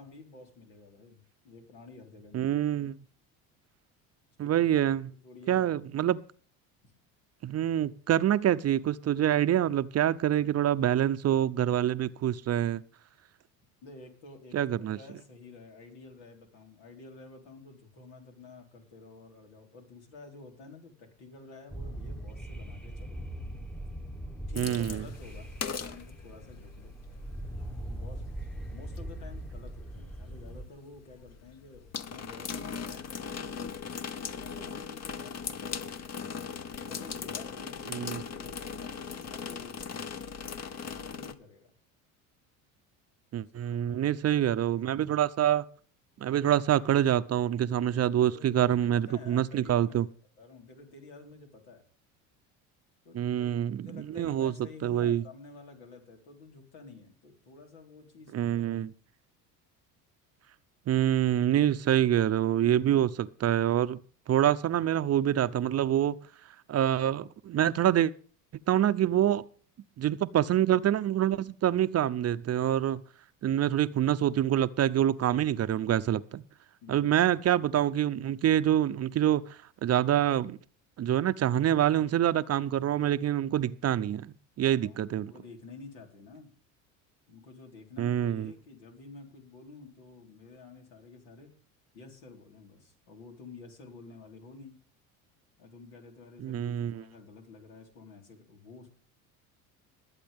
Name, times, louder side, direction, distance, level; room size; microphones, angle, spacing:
voice 1, 0.0-2.5 4.4-4.8 5.1-5.8 6.8-6.9 13.8-23.2 24.5-26.9 27.8-28.2 28.6-33.8 34.3-35.9 36.7-40.1 40.9-41.7 43.5-44.8 48.2-50.0 50.4-51.8 53.0-58.6 76.8-77.1 84.8-86.5 87.3-91.5 91.9-94.8 95.6-98.9, left 3 dB, 80° left, 4.3 m, -51 dB
voice 2, 2.3-3.0 4.4-5.1 5.5-6.2 7.4-12.8 14.5-15.0 24.6-25.0 37.9-38.2 43.3-45.6 46.2-50.1 53.1-54.5 54.8-55.2 58.3-58.9 60.9-64.0 64.3-66.2 66.7-68.1 68.7-69.4 70.0-73.0 73.4-76.4 76.9-80.6 81.0-85.3 88.0-88.5 96.4-97.0, right 11 dB, 40° right, 0.7 m, -26 dB
sound 1, 21.7-30.6, right 1 dB, ahead, 1.0 m, -41 dB
sound 2, 24.6-41.3, left 6 dB, 40° left, 1.2 m, -40 dB
20.0 x 8.3 x 3.6 m
supercardioid pair, 80°, 41 cm